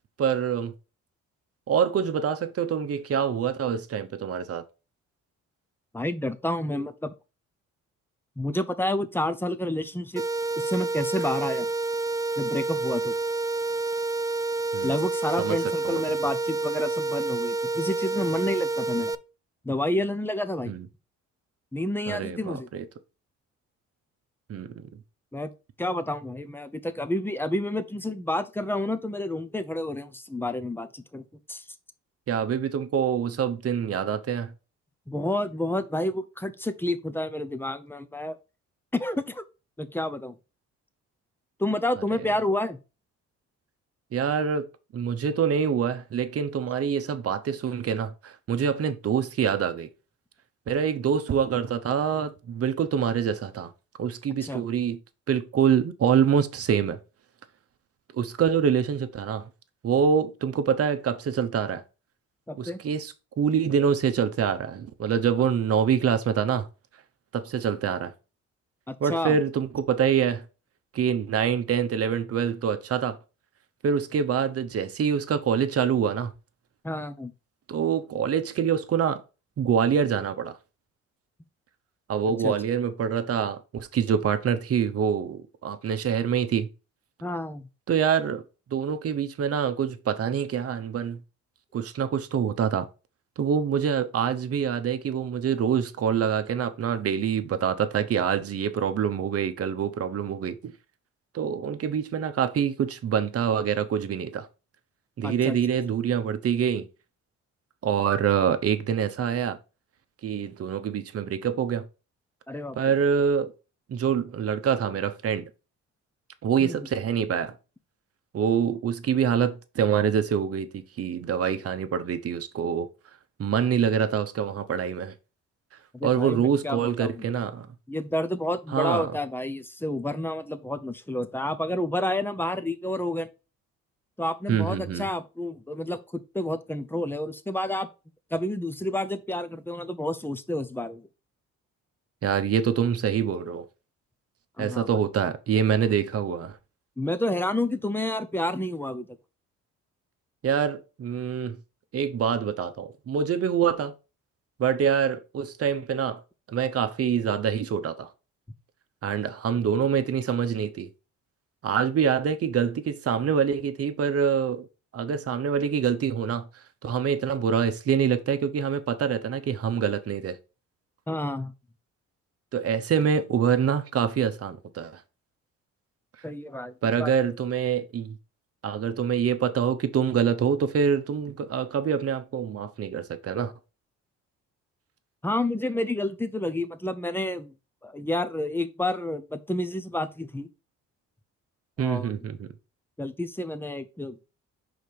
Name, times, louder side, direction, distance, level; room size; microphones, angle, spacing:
voice 1, 0.2-0.7 1.7-4.6 14.7-15.0 15.4-15.6 15.8-16.0 20.7-20.9 22.1-22.8 24.5-24.9 32.3-34.5 42.1-42.3 44.1-44.7 44.9-49.9 50.7-53.7 54.0-55.0 55.3-57.0 58.1-59.5 59.8-61.8 62.6-66.7 67.3-68.1 69.0-70.4 70.9-73.2 73.8-76.3 77.7-79.2 79.6-80.6 82.1-86.7 87.9-88.4 88.7-91.2 91.7-92.9 93.4-100.7 101.3-104.5 105.2-106.9 107.8-109.6 110.2-111.8 112.8-113.5 113.9-115.5 116.4-117.5 118.3-122.9 123.4-125.1 126.0-127.7 128.7-129.1 134.5-135.1 142.2-143.7 144.6-146.6 150.4-151.6 151.9-153.9 154.6-156.2 156.5-158.1 159.0-160.9 161.6-164.7 164.9-166.5 166.8-170.4 172.5-175.0 176.8-178.2 178.6-183.5 191.8-192.5, right 7 dB, 50° right, 0.9 m, -25 dB
voice 2, 5.9-7.1 8.4-10.2 10.6-11.7 12.4-13.1 14.8-19.2 19.6-20.7 21.7-22.7 25.3-25.5 25.8-31.6 35.1-38.4 38.9-39.4 39.8-40.4 41.6-42.8 54.4-54.6 62.5-62.8 68.9-69.4 76.8-77.3 82.4-82.5 87.2-87.7 105.2-105.6 112.5-112.9 116.6-116.9 125.9-127.3 127.9-133.3 134.2-137.9 138.3-141.1 144.6-145.0 147.0-149.1 171.1-171.5 176.2-177.3 185.2-187.5 187.8-190.5 191.8-192.1 193.0-194.2, left 1 dB, 5° left, 0.7 m, -30 dB
sound 1, 10.2-19.2, right 3 dB, 10° right, 0.4 m, -28 dB
5.2 x 3.9 x 4.7 m
cardioid pair, 90°, 30 cm